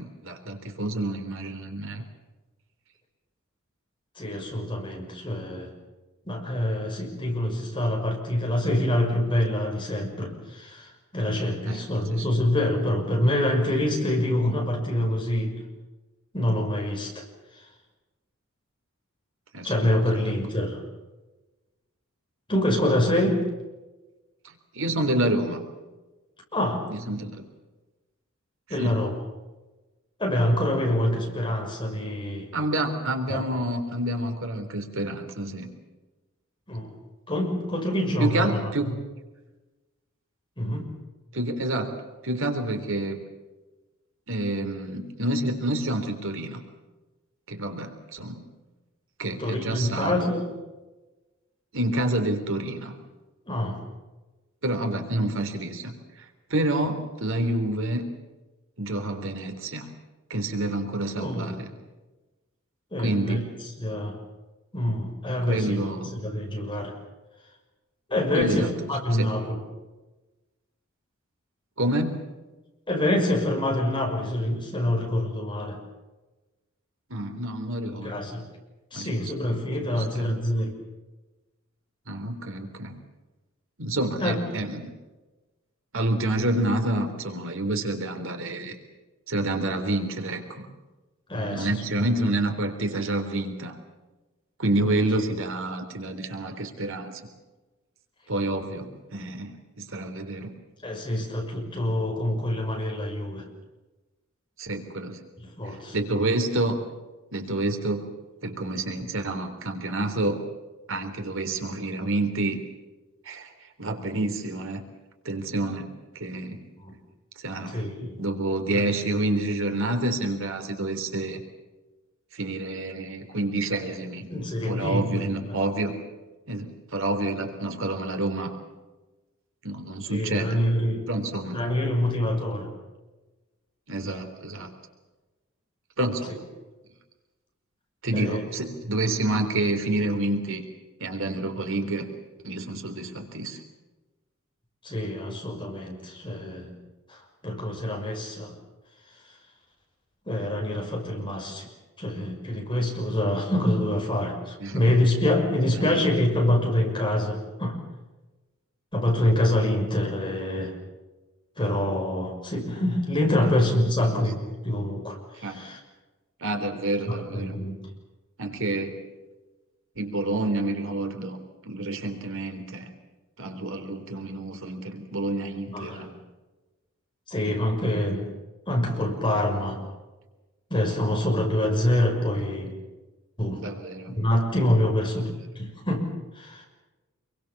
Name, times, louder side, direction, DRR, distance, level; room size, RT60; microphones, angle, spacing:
voice 1, 0.0-2.0 11.7-11.8 12.1-12.2 19.5-19.7 20.2-20.3 24.4-25.6 26.9-27.4 28.7-29.0 32.5-35.7 38.2-39.0 41.3-41.9 42.2-43.2 44.3-46.6 47.5-48.4 49.2-50.3 51.7-52.9 54.6-56.3 56.5-58.1 58.8-59.9 60.3-61.7 63.0-63.5 65.5-66.1 68.3-68.7 69.1-69.3 71.8-72.2 77.1-78.3 78.9-79.3 79.8-80.3 82.1-83.0 83.8-84.9 85.9-88.8 89.3-90.6 91.3-93.8 94.6-97.1 98.3-100.5 104.6-105.2 105.6-106.8 107.3-108.1 108.4-110.4 110.9-112.6 113.3-114.8 115.3-115.9 116.2-116.6 117.4-121.4 122.3-124.3 124.6-126.0 126.5-128.5 129.6-130.6 131.1-131.6 133.9-134.7 136.0-136.4 138.0-140.6 141.0-142.1 142.4-143.6 154.6-154.8 155.7-155.8 163.4-163.5 164.0-164.3 165.4-165.7 166.4-167.6 168.4-169.0 170.0-171.4 171.6-172.9 173.4-176.0 183.5-184.1 185.2-185.3, right 1 dB, 65° right, 5 dB, 3.7 m, -28 dB
voice 2, 4.2-5.7 6.2-15.6 16.3-17.2 19.6-20.8 22.5-23.5 26.5-26.9 28.7-29.1 30.2-32.5 33.3-33.4 36.7-36.9 37.3-38.6 40.6-40.9 49.4-50.5 53.5-53.8 61.2-61.6 62.9-63.4 63.8-64.2 64.7-65.8 66.1-67.0 68.1-69.6 72.9-75.8 78.0-78.4 78.9-80.8 84.2-84.3 91.3-91.8 100.8-103.5 105.6-106.0 116.8-117.0 117.7-118.2 118.7-118.9 123.8-123.9 124.3-125.5 130.1-131.1 131.5-132.7 138.1-138.4 144.8-146.7 147.1-148.5 150.2-151.7 152.0-157.8 158.9-160.7 161.6-165.8 167.1-167.8 175.7-176.1 177.3-178.3 178.7-179.8 180.7-182.7 183.4-183.6 184.1-186.1 186.3-186.6, left 1 dB, 25° left, 1 dB, 6.3 m, -26 dB
27.5 x 23.0 x 7.3 m, 1.1 s
head